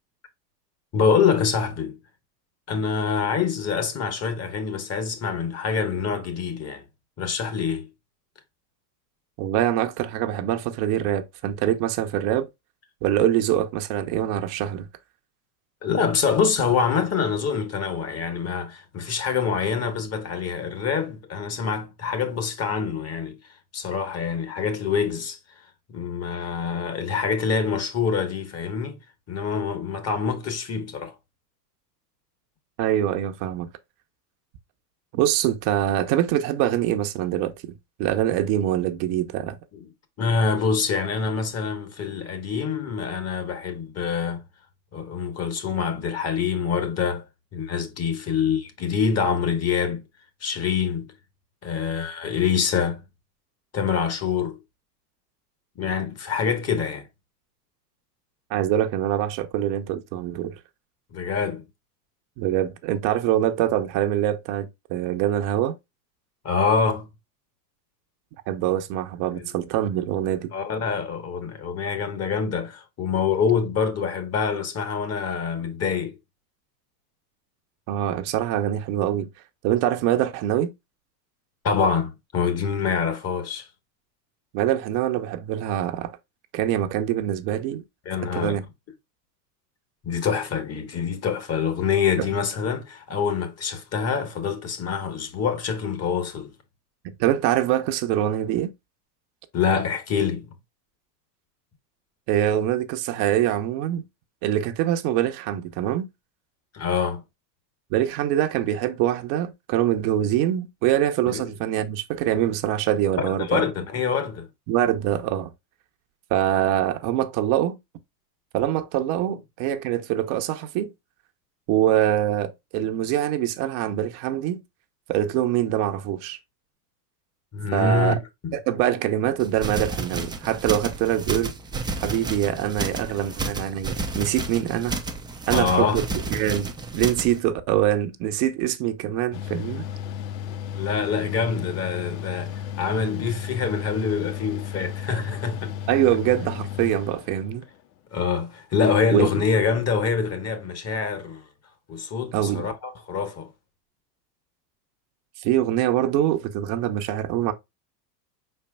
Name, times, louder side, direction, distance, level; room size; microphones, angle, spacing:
voice 1, 0.9-2.0 2.7-6.8 7.2-7.9 15.8-23.4 23.7-25.4 25.9-29.0 29.3-31.1 39.7-39.9 40.2-44.4 44.9-47.2 47.5-50.0 50.4-51.1 51.6-53.0 53.7-54.6 55.8-57.1 61.1-61.6 66.4-67.1 69.3-69.5 70.5-76.1 81.6-83.7 88.0-88.6 90.0-96.5 99.5-100.5 106.7-107.2 111.3-111.4 113.2-114.5 127.5-128.5 135.5-136.1 140.7-145.7 148.1-151.4 151.9-153.5, left 6 dB, 30° left, 1.3 m, -25 dB
voice 2, 9.4-12.5 13.0-14.9 32.8-33.7 35.1-39.6 58.5-60.5 62.4-65.8 68.5-70.5 77.9-79.3 79.6-80.7 84.5-86.2 86.5-87.8 88.3-88.6 97.0-98.7 102.3-104.0 104.4-106.1 107.9-113.7 114.7-115.5 116.3-117.8 118.5-120.9 121.7-124.6 125.1-126.4 127.7-128.2 128.7-131.5 132.0-135.0 135.5-136.0 136.3-139.9 145.9-147.6 149.1-149.3 152.3-152.7 155.4-157.5, right 12 dB, 55° right, 0.8 m, -24 dB
sound 1, 129.4-137.4, right 3 dB, 10° right, 0.5 m, -31 dB
Mechanical fan, 139.3-147.7, left 9 dB, 75° left, 0.8 m, -34 dB
5.0 x 4.4 x 2.3 m
hypercardioid pair, 95°, 50 cm